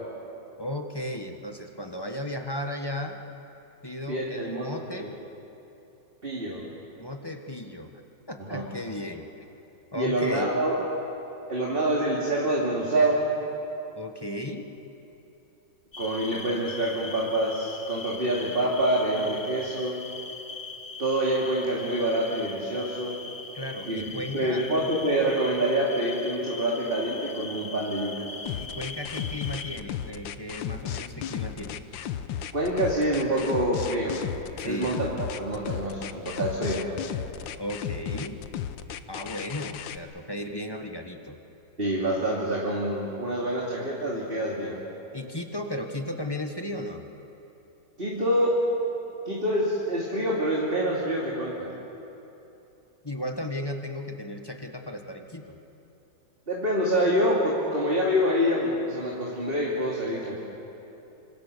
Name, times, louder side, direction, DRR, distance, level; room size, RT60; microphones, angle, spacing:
voice 1, 0.6-3.2 3.8-5.2 7.0-7.9 8.3-9.4 9.9-10.5 10.8-10.9 13.9-14.7 23.5-24.9 28.6-31.8 34.6-34.9 37.6-38.4 39.1-41.4 45.1-47.1 53.0-55.6, left 1 dB, 15° left, 4 dB, 1.1 m, -35 dB
voice 2, 4.1-5.1 6.2-6.6 8.5-8.6 9.9-10.8 11.5-13.3 16.0-19.9 21.0-23.2 23.9-24.0 24.3-28.3 32.5-34.2 34.6-35.1 35.4-36.9 41.8-44.8 48.0-48.6 49.2-51.7 56.5-60.4, right 1 dB, 30° right, -4 dB, 2.9 m, -26 dB
sound 1, 15.9-29.8, left 4 dB, 40° left, 0.5 m, -40 dB
sound 2, 28.5-40.0, left 10 dB, 80° left, 1.5 m, -34 dB
27.0 x 25.5 x 6.8 m, 2.9 s
omnidirectional pair, 2.1 m